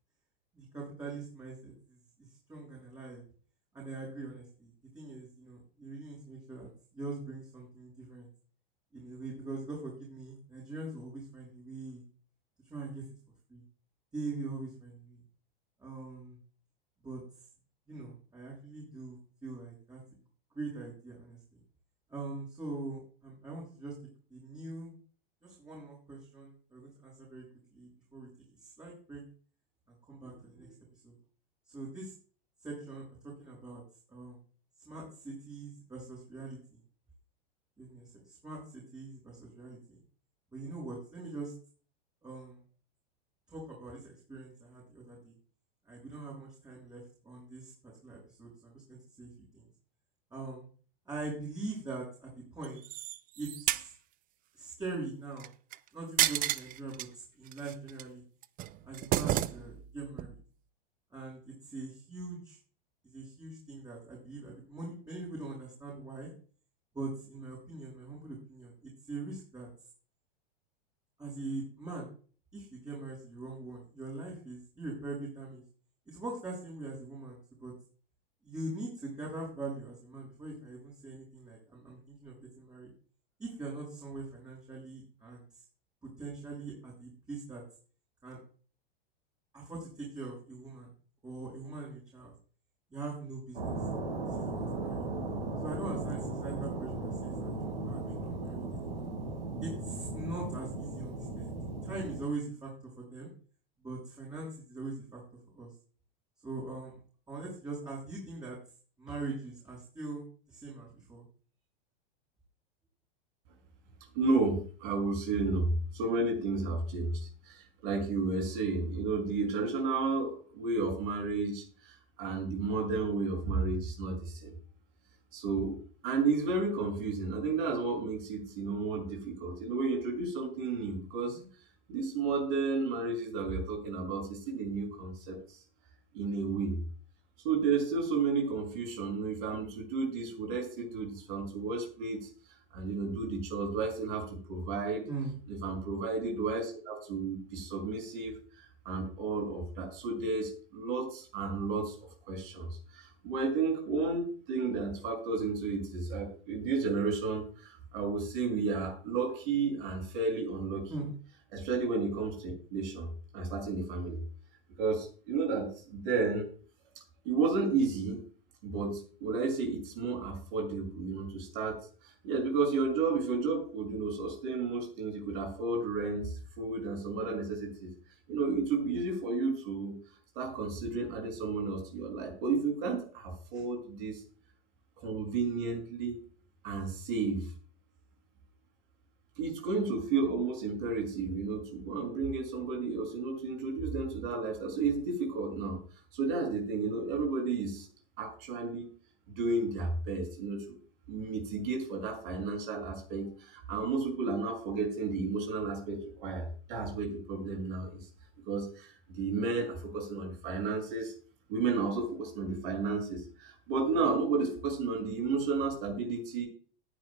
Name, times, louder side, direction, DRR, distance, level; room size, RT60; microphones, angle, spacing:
voice 1, 0.5-3.2 3.7-8.3 8.9-12.1 12.7-13.0 13.5-13.6 14.1-15.2 15.8-16.4 17.0-17.2 17.9-20.0 20.5-21.6 22.1-23.9 24.3-24.9 25.4-27.4 27.7-28.3 28.6-29.2 29.9-31.1 31.7-32.1 32.6-33.8 34.1-34.4 34.9-36.8 37.8-40.0 40.5-41.5 42.2-42.6 43.5-45.3 45.9-49.7 50.3-50.7 51.1-52.8 53.4-53.9 54.5-55.5 55.9-58.2 58.8-60.4 61.1-62.6 63.0-66.3 66.9-69.7 71.2-72.1 72.5-75.6 76.1-77.7 78.4-82.9 83.4-85.6 86.2-87.6 88.2-88.4 89.5-90.9 91.2-92.3 92.9-93.8 94.3-95.1 95.6-99.1 99.6-101.5 101.8-103.3 103.8-105.2 105.5-105.7 106.4-106.9 107.3-108.6 109.0-111.3 131.3-131.5 145.1-145.4 160.9-161.1 183.5-183.6, right 3 dB, 15° right, -4 dB, 5.5 m, -42 dB
sound 1, 52.6-53.8 55.4-55.8 56.2-57.1 57.5-58.0 58.4-59.9 60.2-60.3, right 14 dB, 30° right, 0.5 m, -31 dB
sound 2, 93.5-102.2, right 3 dB, 85° right, 5.0 m, -37 dB
voice 2, 114.1-124.5 125.3-131.4 131.9-135.6 136.1-136.8 137.4-142.3 142.7-145.1 145.5-151.9 152.3-160.9 161.5-163.1 163.3-164.2 164.8-166.5 167.2-168.2 168.6-177.9 178.3-180.0 180.3-184.2 185.0-186.2 186.6-187.5 189.4-195.8 196.1-197.9 198.2-198.9 199.3-200.7 201.1-208.0 208.4-211.1 211.5-216.5, right 4 dB, 60° right, 0 dB, 6.6 m, -32 dB
19.0 x 10.0 x 2.2 m, 0.41 s
hypercardioid pair, 110°, 30 cm